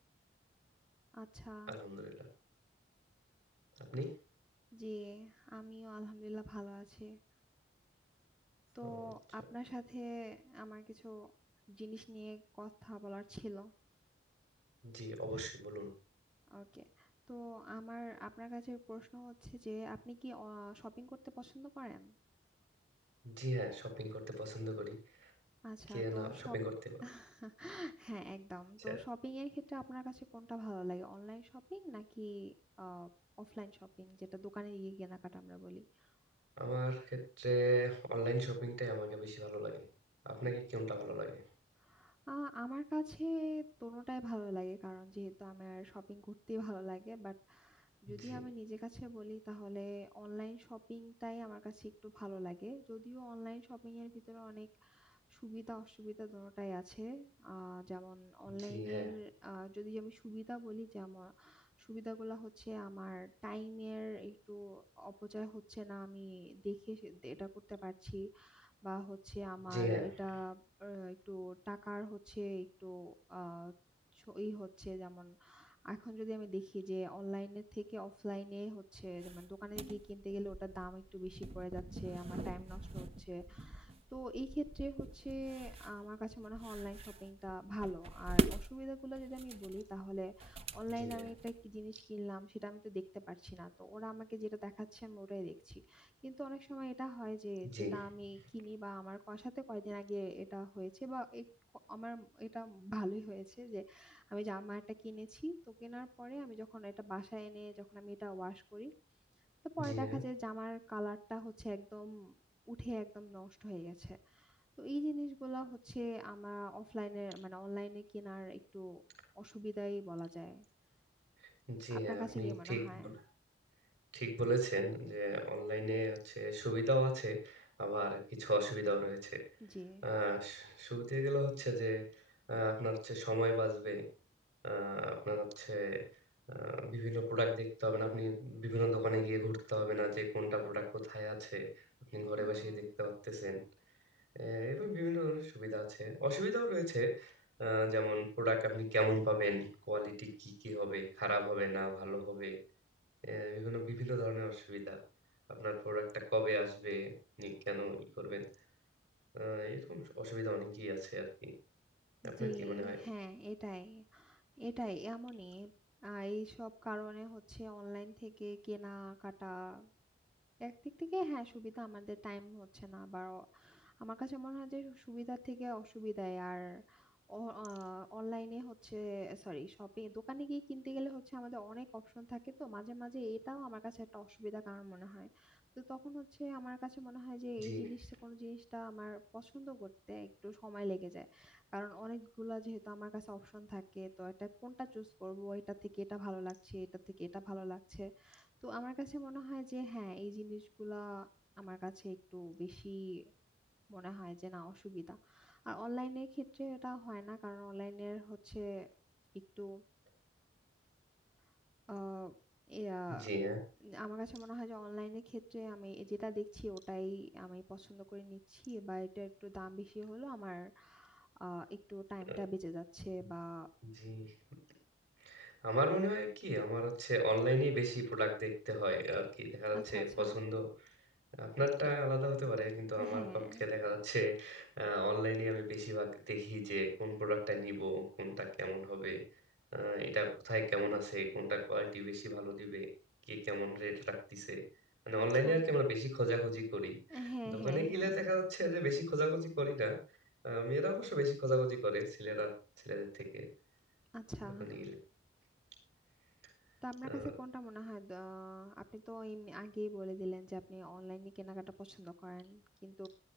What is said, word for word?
আচ্ছা। আলহামদুলিল্লাহ। আপনি? জি, আমিও আলহামদুলিল্লাহ ভালো আছি। তো ও আচ্ছা। আপনার সাথে আমার কিছু জিনিস নিয়ে কথা বলার ছিল। জি, অবশ্যই বলুন। ওকে। তো আমার আপনার কাছে প্রশ্ন হচ্ছে যে আপনি কি অ শপিং করতে পছন্দ করেন? জি হ্যাঁ, শপিং করতে পছন্দ করি। আচ্ছা, কে তো না শপিং শপ করতে পারে? হ্যাঁ, একদম। তো আচ্ছা, শপিং এর ক্ষেত্রে আপনার কাছে কোনটা ভালো লাগে? অনলাইন শপিং নাকি আ অফলাইন শপিং যেটা দোকানে গিয়ে কেনাকাটা আমরা বলি? আমার ক্ষেত্রে অনলাইন শপিংটাই আমাকে বেশি ভালো লাগে। আপনাকে কোনটা ভালো লাগে? আ আমার কাছে দোনোটাই ভালো লাগে। কারণ যেহেতু আমার শপিং করতেই ভালো লাগে। বাট যদি জি, আমি নিজের কাছে বলি তাহলে অনলাইন শপিংটাই আমার কাছে একটু ভালো লাগে। যদিও অনলাইন শপিং এর ভিতরে অনেক সুবিধা অসুবিধা দোনোটাই আছে। আ যেমন জি অনলাইনের হ্যাঁ, আ যদি আমি সুবিধা বলি যেমন সুবিধাগুলা হচ্ছে আমার টাইমের একটু অপচয় হচ্ছে না। আমি দেখে সে এটা করতে পারছি। বা হচ্ছে জি আমার হ্যাঁ, এটা আ একটু টাকার হচ্ছে একটু আ ছ ই হচ্ছে যেমন এখন যদি আমি দেখি যে অনলাইনের থেকে অফলাইনে হচ্ছে যেমন দোকানে গিয়ে কিনতে গেলে ওটার দাম একটু বেশি পড়ে যাচ্ছে, আমার টাইম নষ্ট হচ্ছে। তো এই ক্ষেত্রে হচ্ছে আমার কাছে মনে হয় অনলাইন শপিংটা ভালো। আর অসুবিধাগুলো যদি আমি বলি তাহলে জি অনলাইনে আমি হ্যাঁ, একটা কি জিনিস কিনলাম সেটা আমি তো দেখতে পারছি না। তো ওরা আমাকে যেটা দেখাচ্ছে আমি ওটাই দেখছি। কিন্তু অনেক সময় এটা হয় যে জি, যেটা আমি কিনি বা আমার ক সাথে কয়েকদিন আগে এটা হয়েছে বা এক আমার এটা ভালোই হয়েছে যে আমি জামা একটা কিনেছি। তো কেনার পরে আমি যখন এটা বাসায় এনে যখন আমি এটা ওয়াশ করি, তো পরে জি দেখা হ্যাঁ, যায় জামার কালারটা হচ্ছে একদম উঠে একদম নষ্ট হয়ে গেছে। তো এই জিনিসগুলা হচ্ছে আমার অফলাইনে মানে অনলাইনে কেনার একটু অসুবিধাই বলা যায়। জি আপনার হ্যাঁ, কাছে আপনি কি মনে ঠিক হয়? বলে ঠিক বলেছেন যে অনলাইনে হচ্ছে সুবিধাও আছে, আবার কিছু অসুবিধাও রয়েছে। জি, আ শু শুরুতে গেলে হচ্ছে যে আ আপনার হচ্ছে সময় বাঁচবে। আ আপনার হচ্ছে আ বিভিন্ন প্রোডাক্ট দেখতে হবে না। আপনি বিভিন্ন দোকানে গিয়ে ঘুরতে হবে না যে কোনটা প্রোডাক্ট কোথায় আছে। আপনি ঘরে বসেই হুম, দেখতে পারতেছেন। অ্যা এরকম বিভিন্ন ধরনের সুবিধা আছে। অসুবিধাও রয়েছে। আ যেমন প্রোডাক্ট আপনি কেমন পাবেন, কোয়ালিটি কি, কি হবে, খারাপ হবে না ভালো হবে। অ্যা বিভিন্ন, বিভিন্ন ধরনের অসুবিধা। আপনার প্রোডাক্টটা কবে আসবে, আপনি কেন ই করবেন। আ এরকম অসুবিধা অনেকই আছে আরকি। জি, আপনার কি মনে হয়? হ্যাঁ, এটাই। এটাই এমনই। আ এইসব কারণে হচ্ছে অনলাইন থেকে কেনাকাটা একদিক থেকে হ্যাঁ, সুবিধা আমাদের টাইম হচ্ছে না বা অ আমার কাছে মনে হয় যে সুবিধার থেকে অসুবিধাই। আর অ আ অনলাইনে হচ্ছে সরি শপিং দোকানে গিয়ে কিনতে গেলে হচ্ছে আমাদের অনেক অপশন থাকে তো মাঝে, মাঝে এটাও আমার কাছে একটা অসুবিধার কারণ মনে হয়। তো তখন হচ্ছে আমার কাছে মনে হয় যে এই জি, জিনিসটা কোন জিনিসটা আমার পছন্দ করতে একটু সময় লেগে যায়। কারণ অনেকগুলা যেহেতু আমার কাছে অপশন থাকে তো এটা কোনটা চুজ করব, এটা থেকে এটা ভালো লাগছে, এটা থেকে এটা ভালো লাগছে। তো আমার কাছে মনে হয় যে হ্যাঁ, এই জিনিসগুলা আমার কাছে একটু বেশি মনে হয় যে না অসুবিধা। আর অনলাইনের ক্ষেত্রে এটা হয় না। কারণ অনলাইনের হচ্ছে একটু আ ইয়া জি, হ্যাঁ। আমার কাছে মনে হয় যে অনলাইনের ক্ষেত্রে আমি যেটা দেখছি ওটাই আমি পছন্দ করে নিচ্ছি বা এটা একটু দাম বেশি হলেও আমার আ একটু আ টাইমটা বেঁচে যাচ্ছে বা জি। আমার মনে হয় কি, আমার হচ্ছে অনলাইনেই বেশি প্রোডাক্ট দেখতে হয় আরকি। দেখা যাচ্ছে আচ্ছা, আচ্ছা। পছন্দ আপনারটা আলাদা হতে পারে। কিন্তু আমার হ্যাঁ, পক্ষে দেখা যাচ্ছে আ অনলাইনে আমি বেশিরভাগ দেখি যে কোন প্রোডাক্টটা নিবো, কোনটা কেমন হবে, আ এটা কোথায় কেমন আছে, কোনটা কোয়ালিটি বেশি ভালো দিবে, কে কেমন রেট রাখতিছে। মানে অনলাইনে আচ্ছা। আরকি আমরা বেশি খোঁজাখুঁজি করি। হ্যাঁ, দোকানে হ্যাঁ, গেলে হ্যাঁ। দেখা যাচ্ছে যে বেশি খোঁজাখুঁজি করি না। আ মেয়েরা অবশ্য বেশি খোঁজাখুঁজি করে ছেলেরা ছেলেদের থেকে আচ্ছা। দোকানে গেলে। তো আপনার আ কাছে কোনটা মনে হয় দ আপনি তো এমনি আগেই বলে দিলেন যে আপনি অনলাইনে কেনাকাটা পছন্দ করেন। কিন্তু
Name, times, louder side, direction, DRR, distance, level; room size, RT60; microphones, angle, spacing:
voice 1, 1.1-1.8 4.7-7.2 8.7-11.3 11.7-13.7 16.5-21.1 21.4-22.1 25.6-26.6 27.0-33.1 33.4-35.8 41.9-73.7 74.1-101.4 101.9-108.9 109.8-112.3 112.7-114.5 114.8-119.0 119.4-120.7 121.9-123.1 129.6-130.1 142.4-142.9 162.2-165.7 166.0-169.9 170.6-170.7 171.0-196.9 197.2-201.3 201.6-203.2 203.9-208.9 209.6-209.8 211.9-212.3 212.7-213.3 213.8-223.7 229.7-230.4 233.0-233.6 245.2-245.6 247.1-248.1 254.1-254.8 256.8-263.1, equal, 5° right, 6 dB, 0.9 m, -45 dB
voice 2, 1.7-2.3 3.9-4.1 8.9-9.1 14.8-15.9 23.2-25.0 25.9-26.7 28.9-29.0 36.6-39.8 40.2-41.4 48.1-48.4 58.6-59.1 69.7-70.0 91.0-91.3 97.7-97.9 109.8-110.2 121.7-123.1 124.1-129.3 130.0-132.0 132.5-134.0 134.6-136.0 136.5-141.7 142.1-143.6 144.4-147.3 147.6-152.6 153.2-155.0 155.6-157.1 157.4-158.4 159.3-161.5 162.4-163.0 187.6-187.8 213.1-213.6 222.3-222.4 223.8-224.3 225.2-230.7 231.4-233.3 233.6-239.2 239.7-242.9 243.3-244.6 245.1-247.2 247.5-250.0 250.4-252.5 252.9-253.3 254.6-254.9 257.1-257.3, right 1 dB, 70° right, 5 dB, 6.9 m, -36 dB
sound 1, 79.1-91.8, right 2 dB, 35° right, 0.8 m, -42 dB
17.5 x 12.5 x 3.2 m, 0.31 s
head